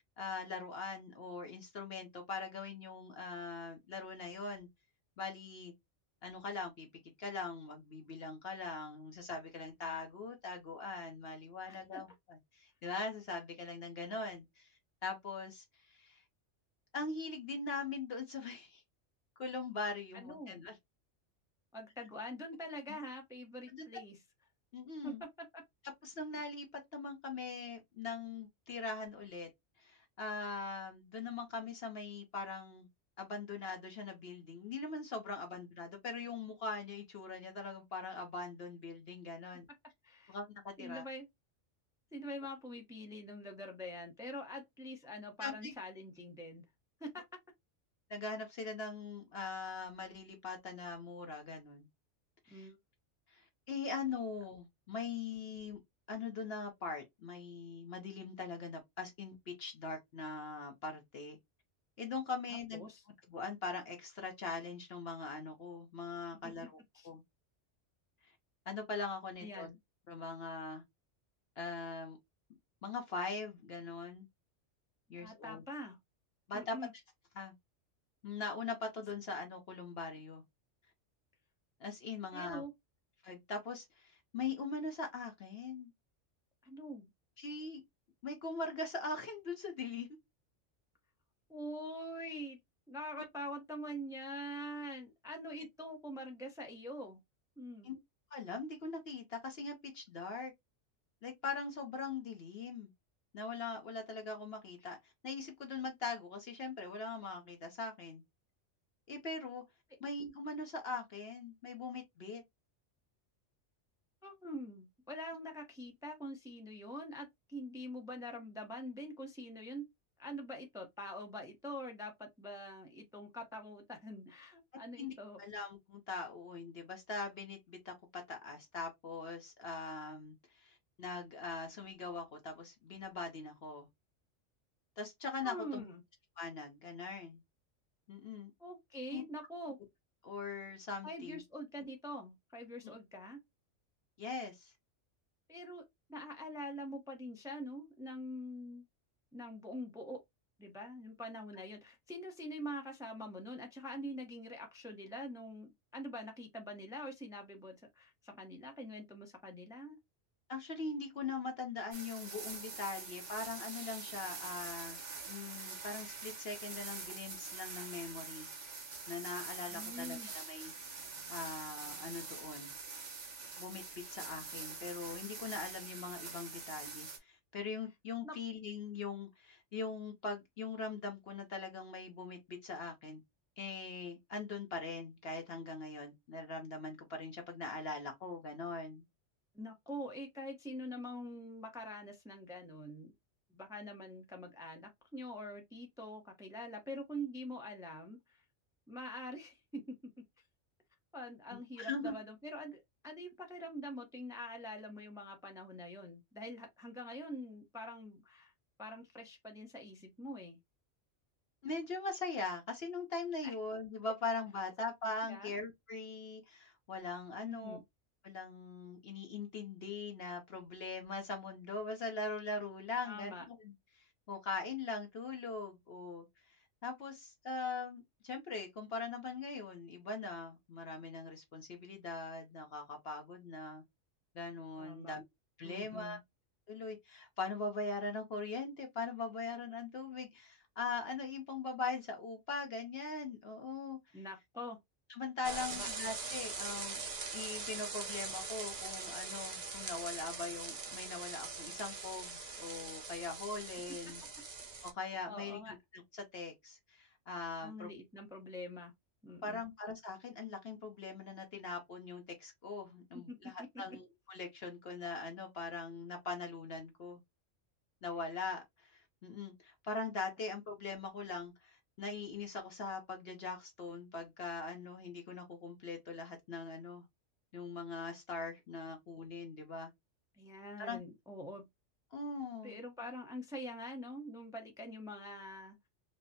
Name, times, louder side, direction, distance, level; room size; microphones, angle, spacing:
voice 1, 0.2-4.7 5.2-5.7 6.2-6.9 7.2-14.7 15.0-16.2 16.9-18.8 19.4-20.8 22.9-23.0 23.7-23.9 24.7-25.2 26.0-29.5 29.8-32.9 33.2-39.7 40.3-41.0 45.4-45.7 48.1-51.9 52.4-52.7 53.3-55.8 56.1-61.4 62.0-62.9 63.3-66.8 67.0-67.2 68.2-68.3 68.7-69.7 70.1-70.8 71.6-72.2 72.8-74.3 75.1-75.6 76.5-76.8 77.4-77.5 78.2-80.4 81.8-82.6 83.2-85.9 87.4-87.8 88.2-90.1 93.2-93.3 97.8-98.0 98.3-100.5 101.2-102.9 103.3-105.0 105.2-108.2 109.1-109.6 110.0-112.4 125.0-125.1 125.4-133.9 135.0-135.9 136.4-137.4 138.1-138.5 139.1-139.2 140.2-141.4 142.8-142.9 144.2-144.7 160.5-165.0 165.3-168.5 169.1-172.7 173.6-183.2 183.6-189.0 201.8-202.1 211.6-217.8 218.2-233.8 234.3-235.2 235.6-236.2 236.7-244.2 245.1-247.0 247.3-254.2 254.8-257.9 259.4-267.2 268.0-277.0 277.5-279.9 280.8-281.0 282.1-282.8, left 4 dB, 60° left, 0.9 m, -42 dB
voice 2, 11.7-12.0 20.2-20.6 21.7-24.2 25.0-25.6 40.0-40.4 40.8-41.3 42.1-46.6 47.0-47.2 52.5-52.8 62.7-63.0 66.3-66.5 66.9-67.1 69.4-69.8 75.2-76.0 76.5-76.9 82.3-82.7 86.6-87.1 91.5-92.6 92.9-97.2 97.6-97.9 114.2-119.8 120.2-125.4 135.4-136.0 138.6-139.8 141.0-143.4 145.5-145.8 146.1-148.8 149.3-150.2 150.6-160.0 169.7-170.3 178.2-178.4 189.5-193.1 193.5-198.4 198.9-200.1 201.1-208.5 208.8-210.6 213.4-213.5 215.3-215.5 217.4-217.8 223.0-223.4 234.8-235.2 235.6-236.2 244.1-244.8 245.4-245.9 254.8-254.9 255.3-255.7 257.6-258.9 259.2-259.6 263.1-263.5 280.4-281.7 282.6-285.8, equal, 5° right, 0.6 m, -45 dB
sound 1, 161.9-177.2, right 4 dB, 80° right, 1.5 m, -45 dB
sound 2, 245.4-254.9, right 4 dB, 40° right, 0.8 m, -42 dB
4.6 x 2.1 x 2.6 m
omnidirectional pair, 1.2 m